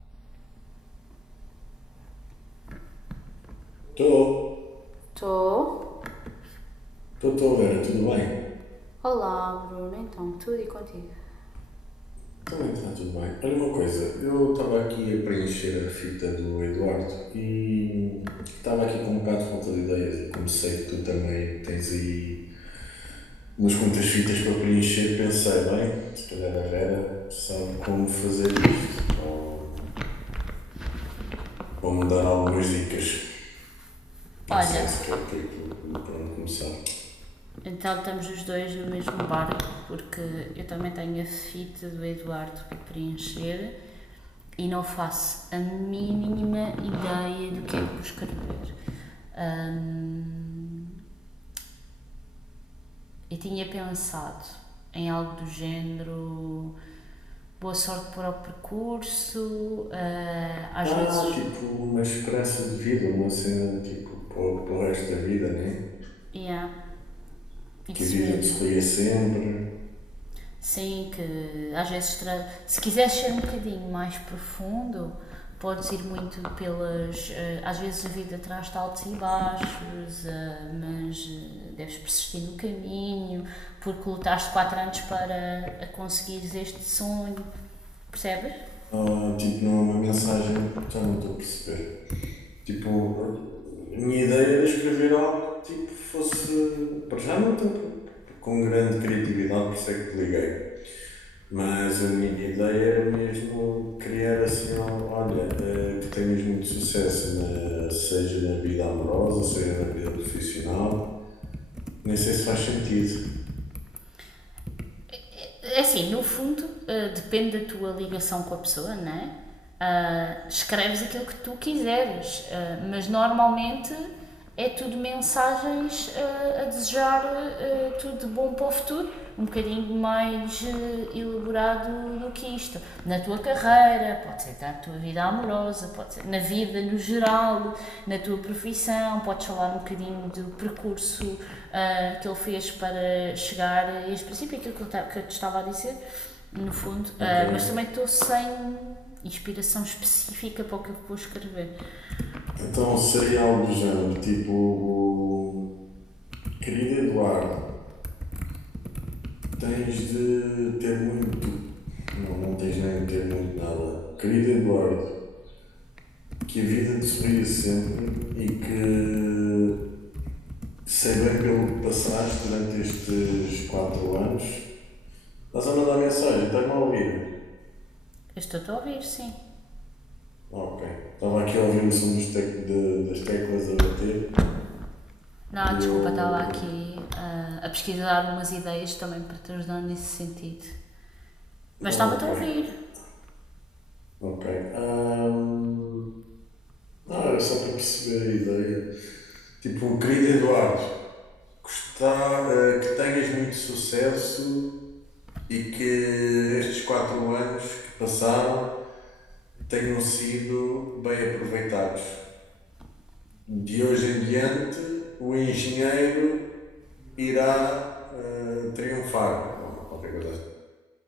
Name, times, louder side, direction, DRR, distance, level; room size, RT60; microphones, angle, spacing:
voice 1, 4.0-4.3 7.2-8.3 12.5-18.3 18.6-23.2 23.6-25.9 26.1-28.7 29.2-29.9 31.8-33.6 34.5-36.9 60.8-63.8 64.1-66.1 68.0-69.6 80.9-81.0 88.9-92.4 92.7-95.4 95.6-97.9 98.4-100.5 100.8-111.0 112.0-113.2 147.2-147.6 152.6-155.7 156.6-157.6 159.6-161.5 162.0-165.1 166.5-169.7 170.9-174.6 175.5-177.3 180.5-180.9 181.2-184.2 185.7-186.6 191.8-192.4 194.2-196.1 197.1-200.9 201.6-204.7 205.5-208.6 209.7-212.2 213.5-216.4 217.2-220.4, left 3 dB, 70° left, 0 dB, 0.7 m, -25 dB
voice 2, 5.2-5.7 9.0-11.1 28.5-28.7 29.0-29.2 30.0-30.4 30.7-31.7 34.5-35.2 35.9-36.0 37.6-42.5 42.9-43.7 44.6-48.7 49.4-51.0 53.3-54.6 54.9-56.7 57.6-61.3 66.3-66.8 67.9-68.6 70.6-87.5 88.1-88.6 115.3-119.3 119.8-124.1 124.6-152.4 156.6-156.7 158.3-158.4 159.5-159.6 162.1-162.2 168.2-168.3 178.4-179.3 184.3-184.4 184.7-184.9 185.5-190.7 191.8-192.7, equal, 5° right, 3 dB, 0.5 m, -29 dB
5.1 x 2.9 x 2.6 m, 1.3 s
supercardioid pair, 40°, 12 cm